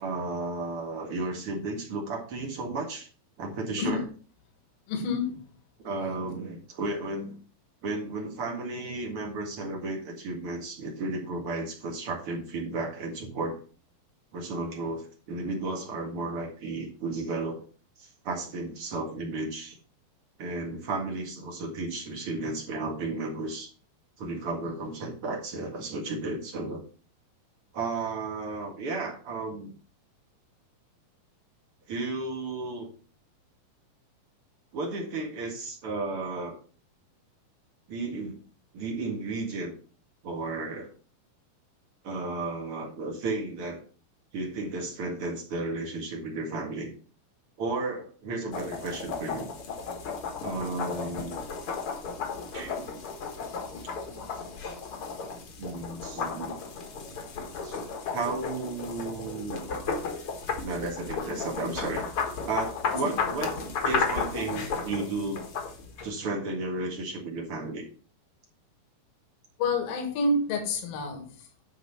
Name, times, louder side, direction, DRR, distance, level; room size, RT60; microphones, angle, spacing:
voice 1, 0.0-3.1 3.4-4.0 5.8-7.4 7.8-13.6 14.3-17.7 18.0-19.8 20.4-23.7 24.2-26.8 27.7-29.7 31.9-32.9 34.7-36.6 37.9-38.4 38.7-39.7 40.2-40.9 42.0-43.8 44.3-46.9 47.6-49.5 50.4-51.4 52.5-52.9 55.6-56.6 57.4-57.8 58.1-59.6 60.6-62.1 62.4-65.4 66.0-67.8 71.1-71.2, right 3 dB, 45° right, 1 dB, 2.4 m, -33 dB
voice 2, 4.9-5.4 62.9-63.1 69.6-71.6, left 2 dB, 75° left, 4 dB, 3.2 m, -29 dB
sound 1, 48.5-66.1, left 5 dB, 50° left, 1.9 m, -34 dB
10.0 x 4.5 x 5.7 m, 0.38 s
omnidirectional pair, 4.1 m